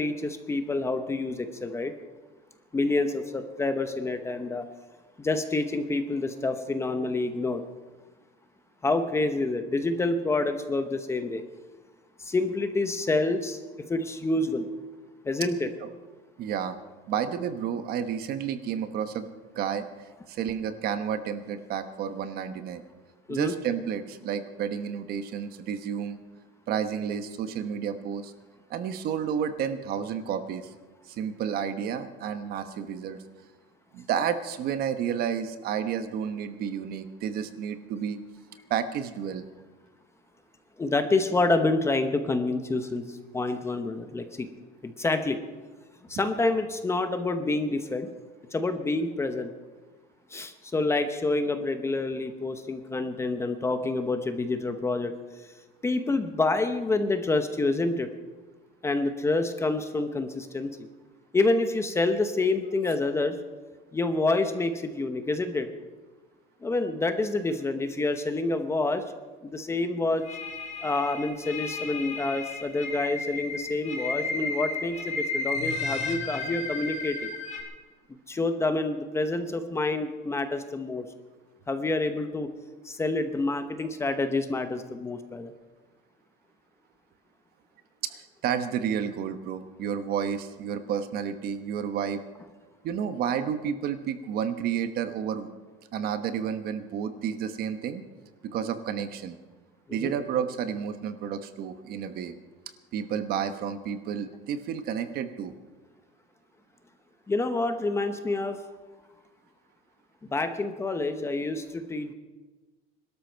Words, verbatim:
teaches people how to use Excel, right? Millions of subscribers in it, and uh, just teaching people the stuff we normally ignore. How crazy is it? Digital products work the same way. Simplicity sells if it's useful, isn't it? Yeah. By the way, bro, I recently came across a guy selling a Canva template pack for one ninety-nine. Just Mm-hmm. templates like wedding invitations, resume, pricing list, social media posts, and he sold over ten thousand copies. Simple idea and massive results. That's when I realized ideas don't need to be unique, they just need to be packaged well. That is what I've been trying to convince you since point one, brother. Like, see, exactly. Sometimes it's not about being different, it's about being present. So, like showing up regularly, posting content, and talking about your digital project. People buy when they trust you, isn't it? And the trust comes from consistency. Even if you sell the same thing as others, your voice makes it unique, isn't it? I mean, that is the difference. If you are selling a watch, the same watch, uh, I mean, sell is, I mean, uh, if other guy is selling the same watch, I mean, what makes the difference? Obviously, have you have you communicating? Show, I mean, the presence of mind matters the most. How we are able to sell it, the marketing strategies matters the most, brother. That's the real goal, bro. Your voice, your personality, your vibe. You know, why do people pick one creator over another even when both teach the same thing? Because of connection. Digital Hmm. products are emotional products too, in a way. People buy from people they feel connected to. You know what reminds me of? Back in college, I used to teach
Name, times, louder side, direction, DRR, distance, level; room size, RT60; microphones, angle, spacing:
voice 1, 0.0-1.9 2.7-4.6 5.2-7.6 8.8-11.4 12.2-13.6 13.9-14.7 15.2-15.7 23.3-23.5 40.8-44.5 44.8-45.4 46.0-48.1 48.5-49.5 50.3-55.1 55.8-58.1 58.8-60.9 61.3-63.4 63.9-65.7 66.6-69.0 69.4-70.2 70.8-77.3 78.3-81.1 81.7-82.5 82.8-85.5 99.9-100.2 107.3-108.6 110.3-112.1, left 2 dB, 15° left, 8 dB, 0.8 m, -27 dB
voice 2, 16.4-16.8 17.1-19.3 19.5-22.8 23.3-26.2 26.7-28.3 28.7-30.7 31.1-33.2 33.9-38.2 38.7-39.4 88.0-92.2 92.8-95.5 95.9-98.0 98.4-99.3 99.9-102.3 102.9-105.5, right 8 dB, 50° right, 9 dB, 1.2 m, -31 dB
sound 1, 70.2-77.6, left 3 dB, 35° left, 2.1 m, -33 dB
22.5 x 13.0 x 4.6 m, 1.3 s
cardioid pair, 175°, 21 cm